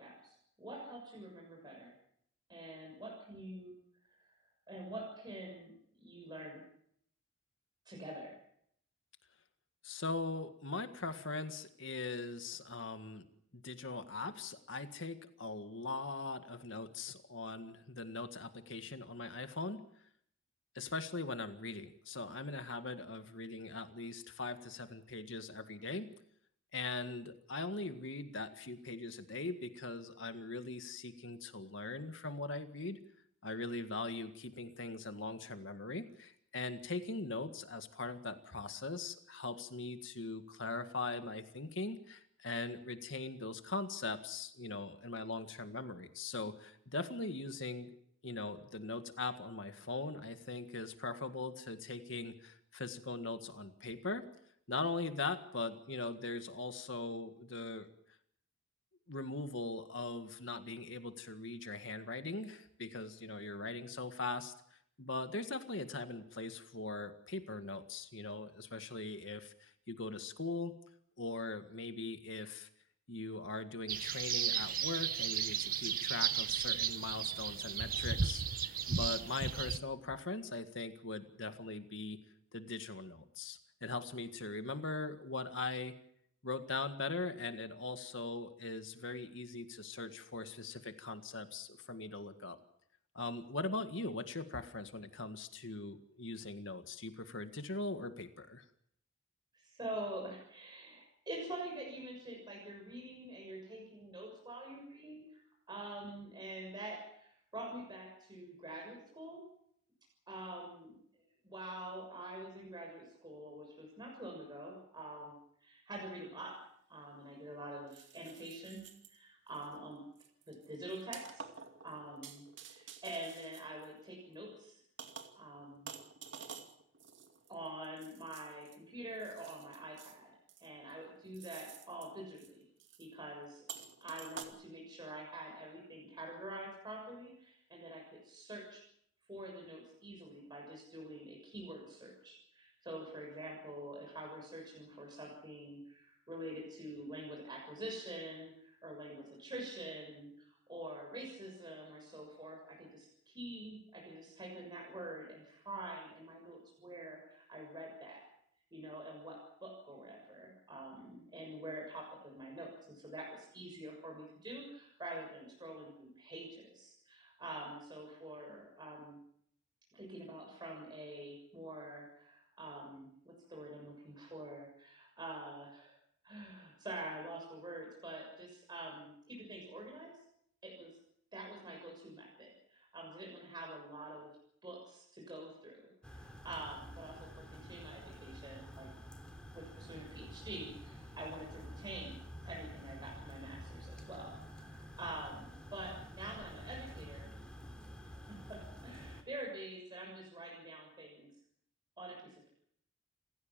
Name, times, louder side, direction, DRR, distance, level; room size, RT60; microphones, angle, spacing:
voice 1, 0.0-1.9 2.5-3.8 4.2-4.3 4.7-5.7 6.0-6.6 7.8-8.4 99.5-105.4 105.7-109.4 110.3-111.0 111.4-116.5 116.9-120.0 120.5-121.4 121.8-124.8 125.3-125.9 127.5-130.3 130.6-132.6 133.0-133.6 134.0-138.8 139.3-158.2 158.7-169.2 169.9-176.0 176.2-180.2 180.6-180.9 181.3-184.3 184.6-188.9 189.5-197.3 198.3-201.3 202.0-202.5, right 1 dB, 25° right, -1 dB, 6.8 m, -47 dB
voice 2, 9.8-13.3 13.5-19.8 20.8-26.1 26.7-33.0 33.4-48.0 48.2-54.2 54.7-57.9 59.1-64.5 65.0-70.7 71.2-72.7 73.1-82.2 82.5-85.9 86.4-92.6 93.2-98.6, left 3 dB, 75° left, 9 dB, 1.8 m, -41 dB
sound 1, 73.9-79.8, right 8 dB, 50° right, 1.0 m, -35 dB
sound 2, 116.4-116.5 117.9-119.2 119.5-119.8 120.1-124.3 125.0-125.5 125.9-128.8 129.2-130.2 130.5-130.9 131.3-132.1 132.4-132.5 132.8-133.1 133.7-134.4, right 6 dB, 70° right, 2.5 m, -51 dB
sound 3, 186.0-199.2, equal, 5° left, 3.1 m, -50 dB
28.5 x 16.0 x 7.5 m, 0.69 s
head